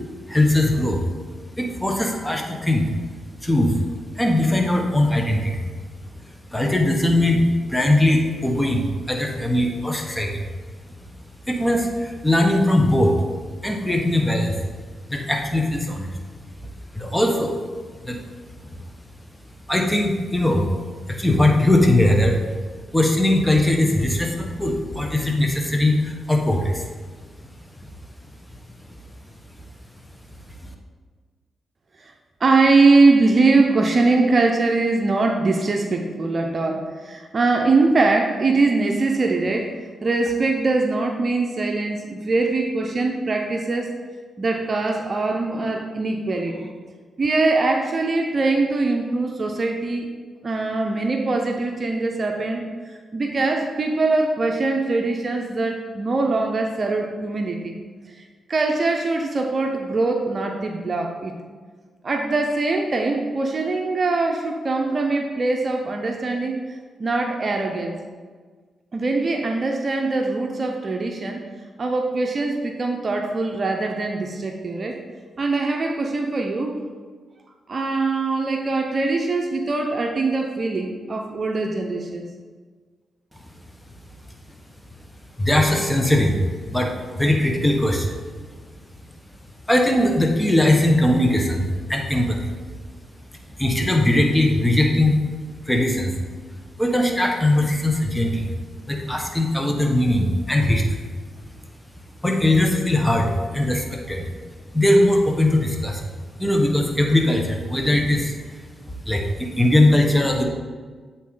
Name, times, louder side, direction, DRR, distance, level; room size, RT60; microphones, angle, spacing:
voice 1, 0.3-1.0 1.6-2.9 3.4-3.8 4.2-5.6 6.5-7.4 7.7-10.5 11.5-13.1 13.6-14.6 15.1-16.2 16.9-17.5 18.0-18.2 19.7-20.7 21.1-22.4 22.9-26.8 85.4-88.1 89.7-92.5 93.6-95.2 95.7-96.1 96.8-98.5 98.9-101.1 102.2-104.2 104.7-106.0 106.4-108.4 109.1-110.4, left 1 dB, 10° left, 2 dB, 1.2 m, -20 dB
voice 2, 32.4-39.8 40.0-43.9 44.4-46.7 47.2-50.1 50.4-57.7 58.5-61.4 62.0-68.0 68.9-71.4 71.8-75.0 75.4-76.8 77.7-82.3, right 3 dB, 50° right, 3 dB, 0.7 m, -22 dB
8.3 x 4.2 x 3.9 m, 1.5 s
supercardioid pair, 50°, 0 cm